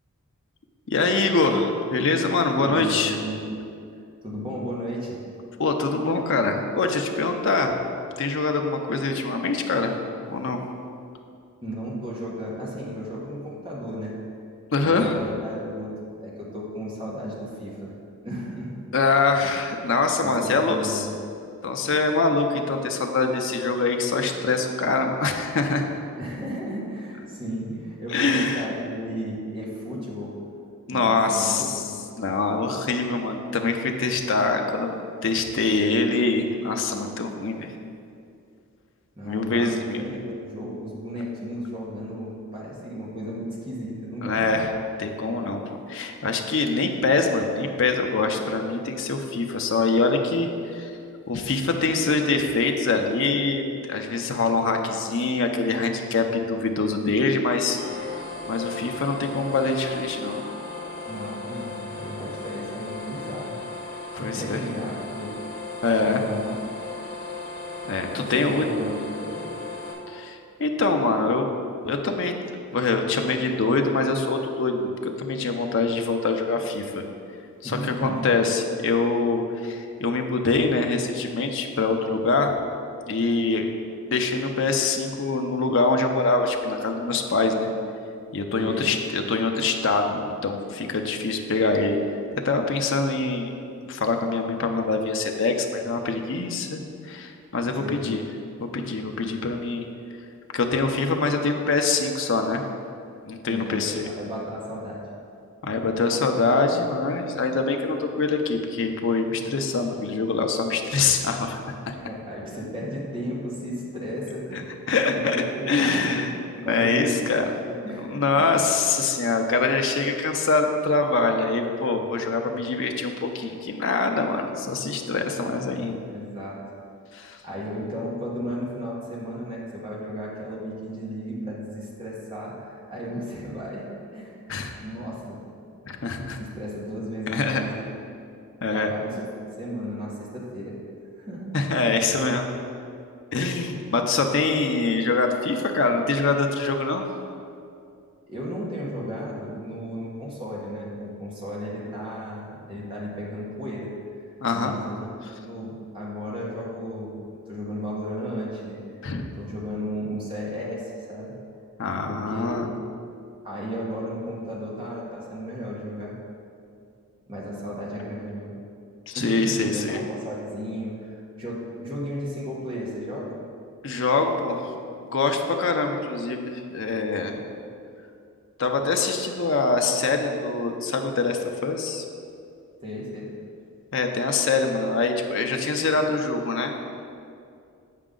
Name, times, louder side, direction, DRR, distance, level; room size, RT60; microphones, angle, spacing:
voice 1, 0.9-3.1 5.6-7.8 8.2-10.0 10.3-10.7 14.7-15.2 18.9-21.1 21.6-25.9 28.1-28.7 30.9-31.8 32.2-34.9 35.2-37.7 39.2-40.0 44.2-44.7 45.0-50.9 51.3-58.2 58.5-60.4 64.1-64.6 65.8-66.2 67.9-68.7 70.1-71.5 71.8-72.3 72.7-77.0 77.6-82.5 83.1-83.7 84.1-87.7 88.3-92.0 92.4-93.5 93.9-98.2 98.7-99.8 100.5-102.6 103.2-104.1 105.6-111.9 114.5-117.4 118.1-126.0 127.1-127.4 134.5-134.7 135.9-136.4 137.3-137.6 138.6-138.9 141.5-142.5 143.3-147.0 154.4-154.7 159.0-159.3 161.8-162.7 169.1-170.0 173.8-174.6 175.1-177.4 178.6-182.0 183.9-186.9, left 3 dB, 55° left, 4 dB, 0.5 m, -24 dB
voice 2, 2.6-3.6 4.2-5.2 11.6-14.2 14.8-15.9 16.2-17.9 18.2-18.7 20.2-21.1 26.2-30.3 30.9-32.0 39.2-44.6 61.0-63.6 64.1-65.3 66.0-66.5 68.2-69.5 77.6-78.3 88.6-88.9 97.8-98.1 103.5-105.0 111.9-114.8 115.1-116.3 116.6-118.1 118.4-118.5 126.1-126.6 127.4-133.9 134.1-134.4 134.8-135.4 136.4-137.9 138.7-139.3 139.6-140.8 141.2-141.6 148.3-153.9 154.5-159.1 159.4-161.4 162.1-162.6 163.4-166.1 167.3-168.5 169.1-173.4 182.8-183.3, equal, 25° right, -4 dB, 1.2 m, -34 dB
sound 1, 57.8-69.9, left 3 dB, 20° left, 1.3 m, -36 dB
8.3 x 5.0 x 3.8 m, 2.4 s
head